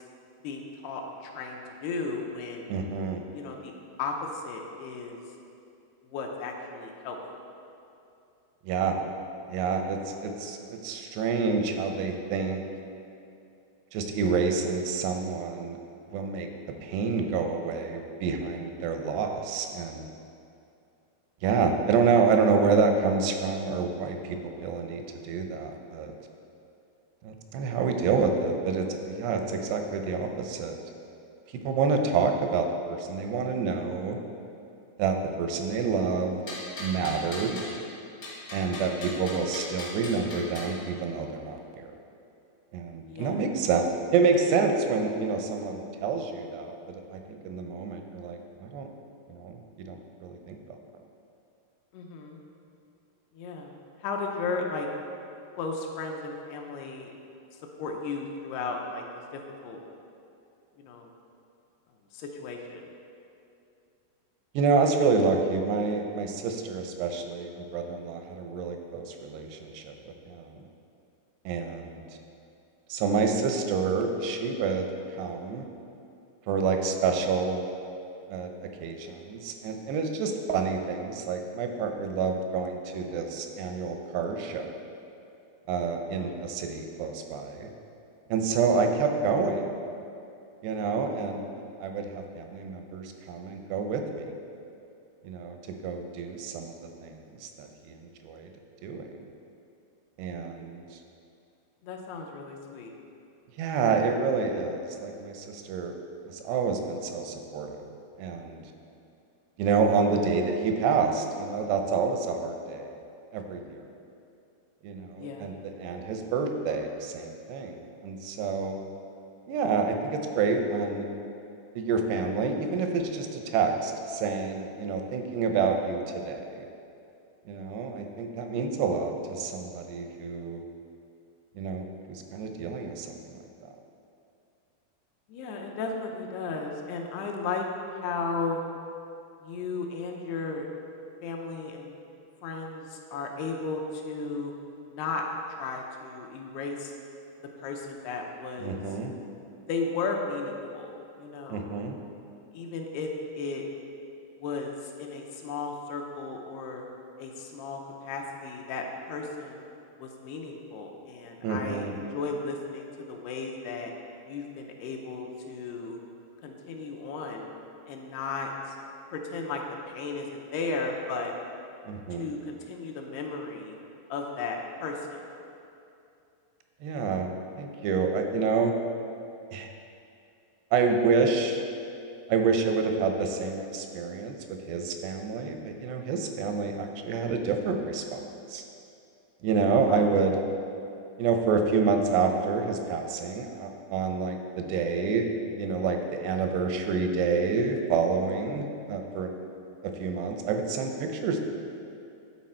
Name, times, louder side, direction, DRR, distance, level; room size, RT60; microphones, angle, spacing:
voice 1, 0.4-2.7 3.3-3.7 4.0-4.1 4.4-5.2 6.0-7.2 43.1-43.4 51.9-52.4 53.4-53.8 54.0-54.9 55.6-57.1 57.8-59.0 59.3-59.8 60.8-61.1 62.1-62.8 86.1-86.4 101.8-102.9 115.2-115.5 135.3-137.7 137.9-138.6 139.4-140.7 141.2-142.0 142.4-144.5 144.9-145.2 145.6-146.9 147.6-148.8 149.7-151.7 152.5-153.1 153.4-153.6 154.4-156.9 157.2-159.6 160.0-163.9 164.3-166.0 166.4-167.5 167.9-168.8 169.1-169.6 169.9-171.3 172.1-173.8 174.1-175.2 189.7-190.1, left 4 dB, 80° left, 1 dB, 2.6 m, -35 dB
voice 2, 2.7-3.2 8.6-9.0 9.5-12.6 13.9-15.8 16.1-16.5 16.8-20.1 21.4-26.1 27.2-30.8 31.6-34.2 35.0-36.4 36.8-37.6 38.5-41.9 42.7-43.8 44.1-48.9 49.3-49.6 49.9-50.6 64.5-69.9 70.3-70.6 71.5-72.1 72.9-74.9 75.2-75.7 76.5-77.6 78.3-84.8 85.7-87.7 88.3-89.7 90.6-94.3 95.2-95.6 95.8-96.7 97.0-98.5 98.8-99.1 100.2-101.0 103.6-106.0 106.2-107.9 108.2-108.6 109.6-112.9 113.3-113.8 114.8-117.8 118.0-118.8 119.5-121.1 121.8-126.7 127.5-130.6 131.6-133.2 148.6-149.1 151.5-152.0 161.4-162.0 171.9-172.3 176.8-177.3 177.6-178.8 179.5-179.7 180.7-181.6 182.3-188.6 189.4-190.4 191.2-199.3 199.8-201.4, right 5 dB, 85° right, 5 dB, 2.7 m, -28 dB
sound 1, 36.5-37.7 38.2-40.7, left 2 dB, 65° left, 0.8 m, -39 dB
10.0 x 4.0 x 4.3 m, 2.6 s
omnidirectional pair, 4.7 m